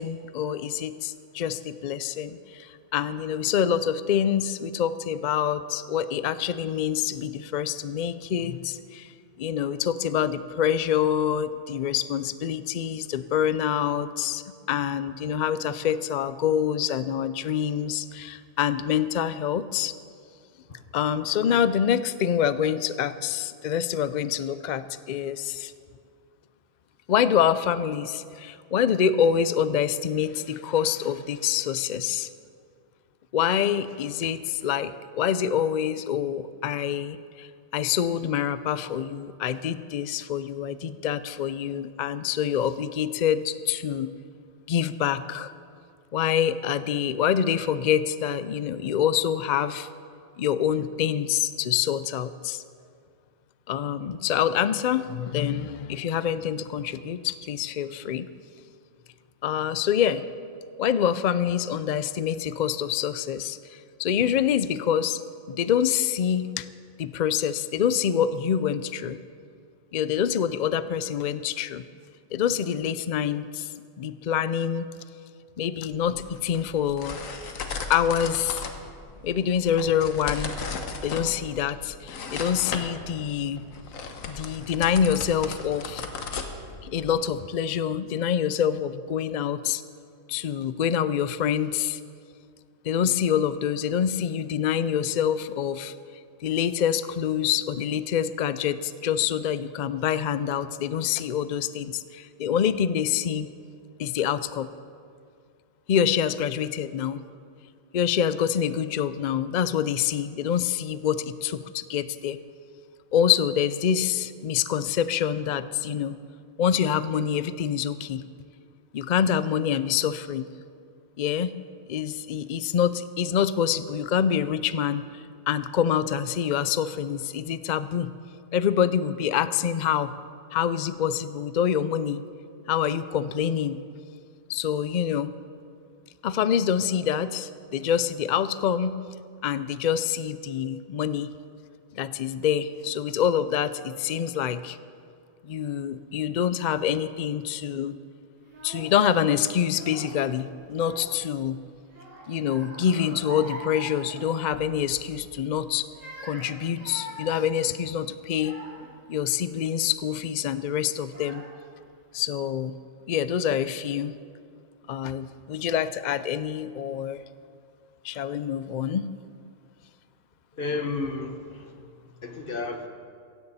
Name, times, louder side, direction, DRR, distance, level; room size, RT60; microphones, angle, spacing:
voice 1, 0.0-9.1 9.4-14.4 14.7-19.9 20.9-25.7 27.1-32.3 33.3-44.1 44.7-45.5 46.1-49.9 50.4-52.6 53.7-58.3 59.4-60.2 60.8-65.2 65.5-66.7 67.0-69.2 69.9-71.8 72.3-73.7 74.0-74.9 75.6-77.2 77.9-78.6 79.2-80.6 81.0-83.6 84.3-86.1 86.8-89.8 90.3-92.0 92.8-95.9 96.4-103.5 104.0-104.7 105.9-107.2 107.9-112.4 113.1-116.2 116.6-118.2 118.9-120.4 121.2-121.5 121.9-128.1 128.5-130.1 130.5-132.2 132.7-133.8 134.5-135.3 136.2-139.0 139.4-141.3 141.9-144.8 145.4-148.0 148.6-151.6 152.3-155.9 156.2-158.6 159.1-161.4 162.1-162.8 163.1-164.2 164.9-167.2 168.0-169.1, left 9 dB, 65° left, 14 dB, 0.4 m, -26 dB
Flipbooking teabags, 75.9-87.1, left 4 dB, 90° left, 1.5 m, -36 dB
Child speech kid speaking / Crying sobbing, 148.4-149.0 149.6-150.3 150.6-151.4 151.9-154.7 155.1-155.3 155.8-159.0 159.6-160.0 160.7-160.8 161.1-161.8, equal, 75° right, 3.5 m, -43 dB
voice 2, 170.6-171.7 172.2-172.9, left 3 dB, 45° left, 6 dB, 1.2 m, -31 dB
16.5 x 15.5 x 4.2 m, 2.3 s
omnidirectional pair, 1.4 m